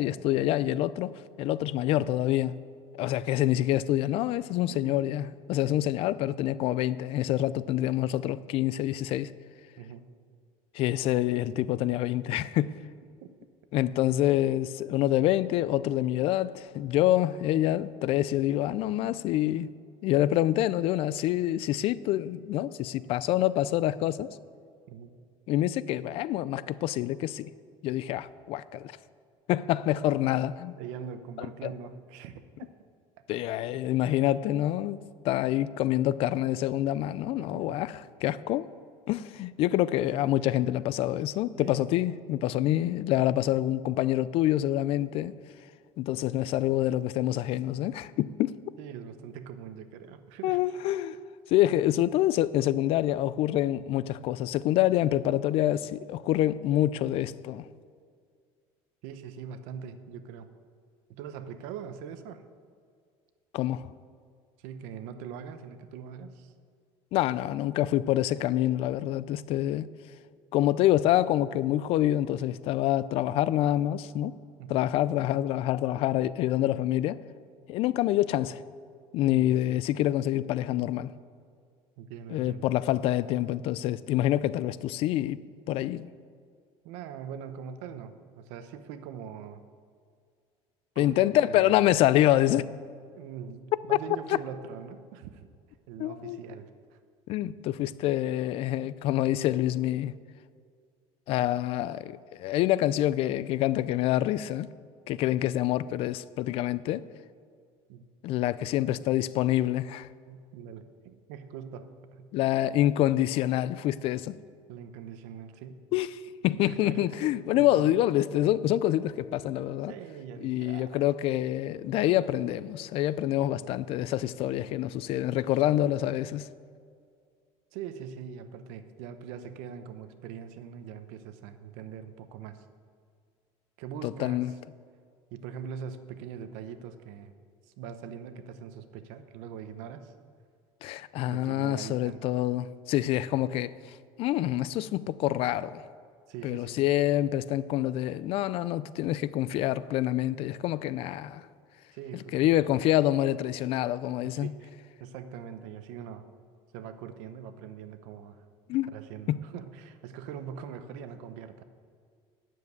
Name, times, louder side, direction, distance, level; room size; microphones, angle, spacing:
voice 1, 0.0-2.5 2.9-9.3 10.7-12.7 13.7-19.7 20.0-24.3 25.5-27.5 27.8-28.9 29.5-30.8 31.4-31.7 33.3-38.7 39.1-45.4 46.0-48.6 50.4-51.1 51.5-57.7 63.5-63.9 67.1-69.9 70.5-74.3 74.7-77.2 77.7-78.6 79.1-81.1 82.3-85.4 85.7-86.1 91.0-92.6 96.0-96.4 97.3-100.1 101.3-104.7 105.1-107.0 108.2-110.1 112.3-114.4 115.9-119.9 120.4-126.5 134.0-134.5 140.8-143.7 144.2-145.8 146.4-151.4 152.3-154.5 158.7-158.9 159.3-159.4, left 13 dB, 55° left, 0.4 m, -26 dB
voice 2, 4.7-5.1 9.8-10.1 13.2-13.3 24.9-25.1 30.8-32.7 37.4-37.9 41.5-41.9 48.8-50.6 59.0-60.5 61.1-62.4 64.6-66.5 74.6-74.9 79.2-79.7 82.0-82.6 86.8-89.6 91.0-91.8 93.2-95.5 95.9-97.0 98.0-98.2 107.9-108.0 110.3-112.3 114.7-115.9 116.7-117.9 119.9-121.1 127.7-132.6 133.8-134.5 135.3-137.3 137.8-140.1 141.3-142.2 146.3-146.8 151.9-152.4 154.2-154.7 155.0-156.3 156.7-158.4 158.9-161.6, right 8 dB, 90° right, 0.9 m, -42 dB
9.5 x 7.5 x 8.0 m
cardioid pair, 155°, 12 cm